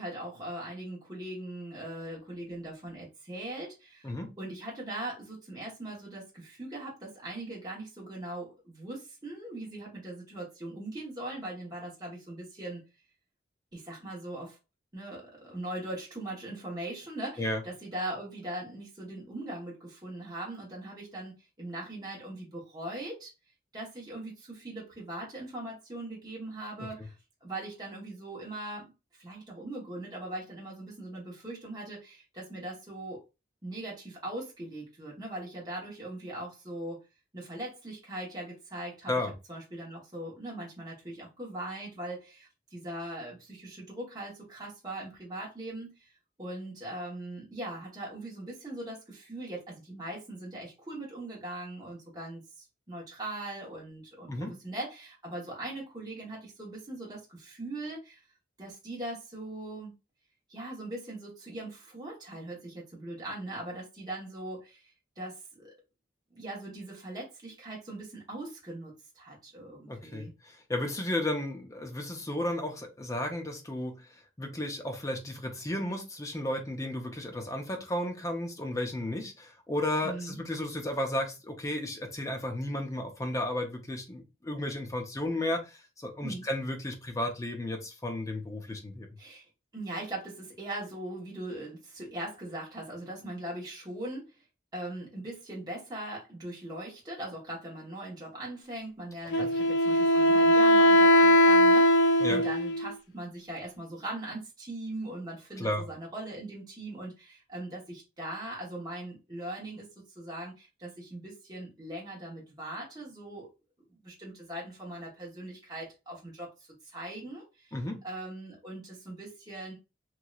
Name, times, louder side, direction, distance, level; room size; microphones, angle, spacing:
voice 1, 0.0-4.1 4.4-12.8 13.7-14.6 14.9-23.3 23.7-27.1 27.4-28.9 29.1-33.2 33.6-37.0 37.3-39.1 39.5-46.1 46.4-58.2 58.6-59.9 60.5-65.7 66.3-70.3 80.0-80.4 86.2-86.4 89.2-89.4 89.7-94.3 94.7-109.9 110.1-113.5 113.9-117.8 118.0-119.7, right 1 dB, 20° right, 1.0 m, -40 dB
voice 2, 69.9-74.1 74.4-89.1 99.4-99.5 102.2-102.4 105.6-105.9 117.7-118.0, left 1 dB, 20° left, 0.5 m, -33 dB
Wind instrument woodwind instrument, 99.3-102.9, left 1 dB, 80° left, 0.3 m, -20 dB
3.1 x 2.8 x 2.3 m
head